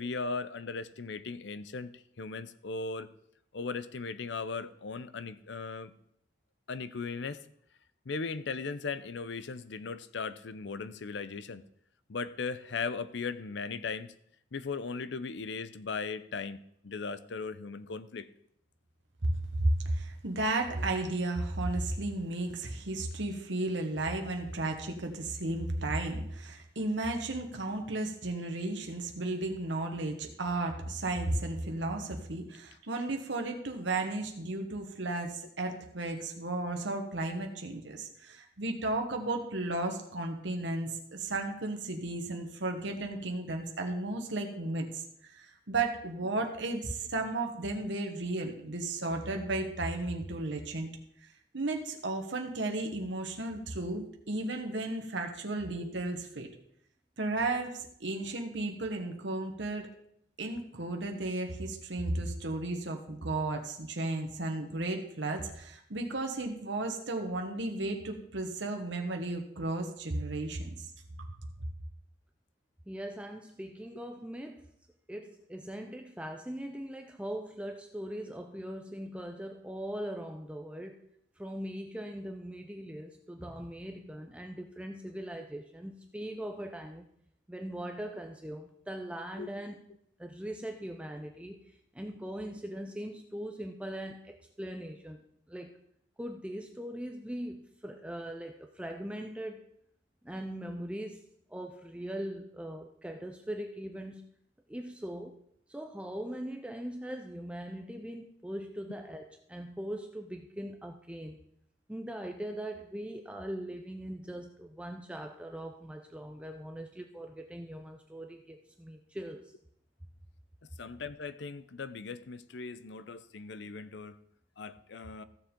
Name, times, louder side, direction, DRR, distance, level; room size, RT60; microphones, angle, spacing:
voice 1, 0.0-3.1 3.5-5.9 6.7-7.4 8.1-11.6 12.1-14.1 14.5-16.6 16.8-18.3 89.4-89.5 120.8-124.2 124.6-125.2, left 4 dB, 65° left, 14 dB, 0.6 m, -38 dB
voice 2, 19.3-50.9 51.5-56.5 57.2-59.9 60.4-70.9, right 2 dB, 70° right, 3 dB, 1.3 m, -34 dB
voice 3, 72.9-74.7 75.1-81.0 81.4-87.1 87.5-89.8 90.2-95.2 95.5-95.8 96.2-99.7 100.2-104.3 104.7-105.4 105.7-111.4 111.9-119.5, right 1 dB, 5° right, 4 dB, 0.5 m, -41 dB
15.0 x 7.1 x 3.8 m, 0.70 s
head